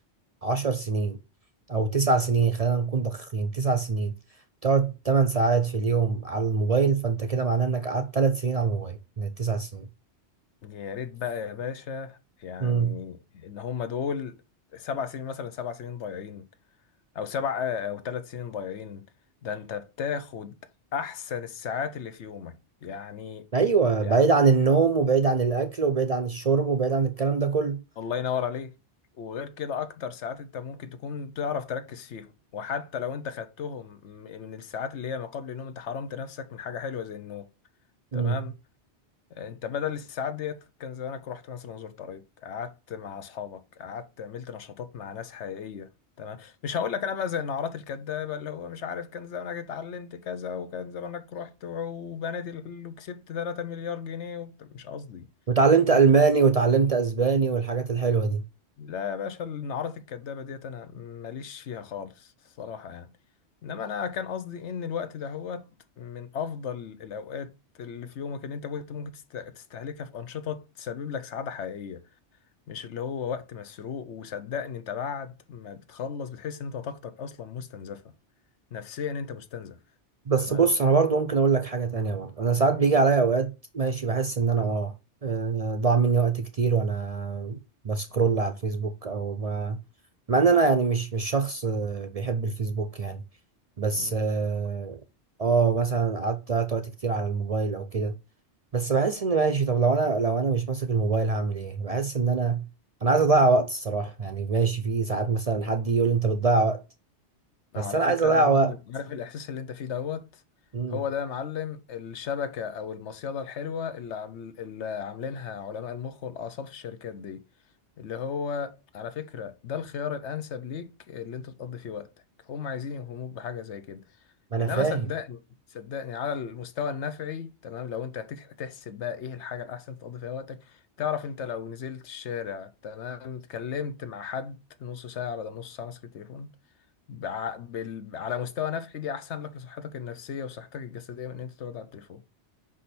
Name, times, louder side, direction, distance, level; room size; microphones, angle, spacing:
voice 1, 0.4-1.2 1.7-4.1 4.6-9.9 12.6-12.9 23.5-27.8 38.1-38.4 55.5-58.4 80.3-84.9 85.2-87.6 87.8-89.8 90.3-93.2 93.8-95.0 95.4-98.1 98.7-102.6 103.0-106.8 107.8-108.7 110.7-111.0 124.5-125.0, right 4 dB, 45° right, 0.5 m, -24 dB
voice 2, 10.6-14.4 14.7-16.4 17.1-19.0 19.4-20.5 20.9-22.6 22.8-23.4 24.0-24.1 28.0-28.7 29.2-32.3 32.5-37.5 38.1-38.6 39.3-45.9 46.2-55.3 55.9-56.0 58.8-62.3 62.6-63.1 63.6-65.6 66.0-67.5 67.7-72.0 72.7-78.0 78.7-79.8 80.4-80.7 93.9-94.2 107.7-110.4 110.9-117.4 118.0-122.1 122.5-124.0 124.6-125.4 125.7-136.5 137.1-142.2, left 7 dB, 80° left, 1.1 m, -35 dB
5.5 x 5.0 x 4.3 m
omnidirectional pair, 1.2 m